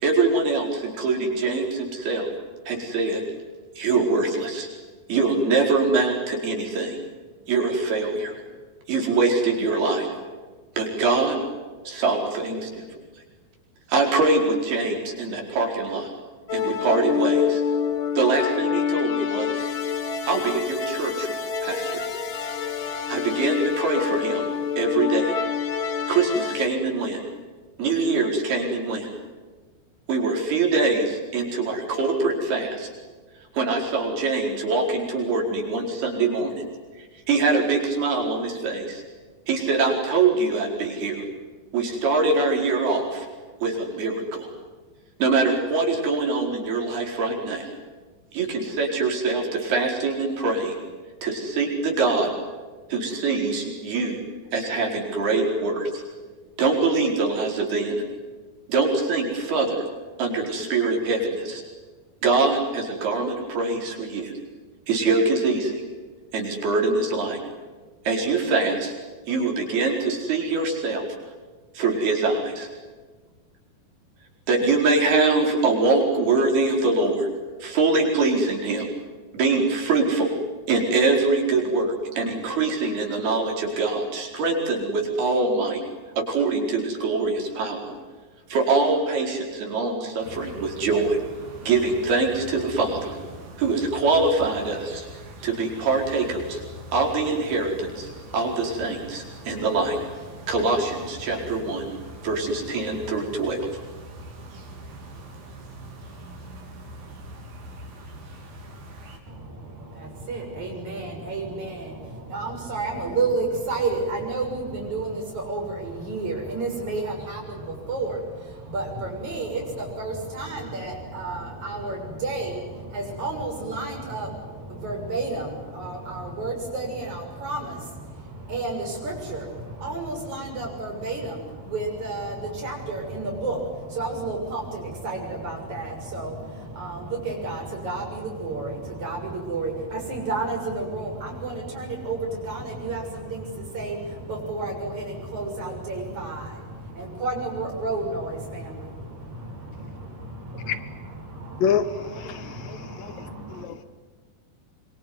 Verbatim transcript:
Everyone else, including James himself, had said, "You're worthless. You'll never amount to anything. You're a failure. You've wasted your life." But God saw things differently. I prayed with James in that parking lot, and we parted ways. The last thing he told me was, "I'll be at your church, Pastor." I began to pray for him every day. Christmas came and went. New Year's came and went. We were a few days into our corporate fast when I saw James walking toward me one Sunday morning. He had a big smile on his face. He said, "I told you I'd be here." We started our year off with a miracle. No matter what is going on in your life right now, you can set yourself to fasting and praying to seek the God who sees you as having great worth. Don't believe the lies of the enemy. Don't sink further under the spirit of heaviness. God has a garment of praise for you. His yoke is easy and his burden is light. As you fast, you will begin to see yourself through his eyes. That you may have a walk worthy of the Lord, fully pleasing him, being fruitful in every good work and increasing in the knowledge of God, strengthened with all might according to his glorious power, for all patience and long suffering with joy, giving thanks to the Father, who has qualified us to be partakers of the inheritance of the saints in the light. Colossians chapter one, verses ten through twelve. That's it. Amen. Amen. Now, I'm sorry, I'm a little excited. I know we've been doing this for over a year, and this may have happened before, but for me, it's the first time that uh, our day has almost lined up verbatim, uh, our word study and our promise, and the scripture almost lined up verbatim with uh, the chapter in the book. So I was a little pumped and excited about that. So um, look at God. To God be the glory. To God be the glory. I see Donna's in the room. I'm going to turn it over to Donna if you have some things to say before I go ahead and close out day five. And pardon the road noise, family. Good.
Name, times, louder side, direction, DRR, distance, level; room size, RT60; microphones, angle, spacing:
voice 1, 0.0-2.3 2.7-3.2 3.8-4.7 5.1-7.0 7.5-8.3 8.9-10.1 10.8-11.4 11.8-12.8 13.9-16.1 16.5-17.6 18.2-19.6 20.2-21.3 21.6-22.0 23.1-24.5 24.8-25.3 26.1-27.2 27.8-29.1 30.1-32.9 33.5-36.6 37.0-39.0 39.5-41.2 41.7-43.3 43.6-44.5 45.2-47.7 48.3-50.7 51.2-52.3 52.9-54.2 54.5-56.0 56.6-58.0 58.7-59.8 60.2-61.6 62.2-64.3 64.9-65.8 66.3-67.4 68.0-68.9 69.3-71.1 71.7-72.7 74.5-77.3 77.6-78.9 79.3-80.3 80.7-85.8 86.2-87.9 88.5-91.2 91.6-93.2 93.6-95.1 95.4-96.6 96.9-100.0 100.5-101.9 102.2-103.7, right 3 dB, 90° right, 1 dB, 6.7 m, -23 dB
sound 1, 16.5-26.7, left 7 dB, 45° left, 1.8 m, -27 dB
sound 2, 90.2-109.2, equal, 70° right, 5.8 m, -42 dB
voice 2, 109.3-153.7, right 3 dB, 50° right, 1 dB, 8.0 m, -31 dB
voice 3, 151.6-153.9, left 7 dB, 70° left, 12 dB, 2.7 m, -27 dB
25.5 x 24.0 x 9.7 m, 1.4 s
omnidirectional pair, 4.3 m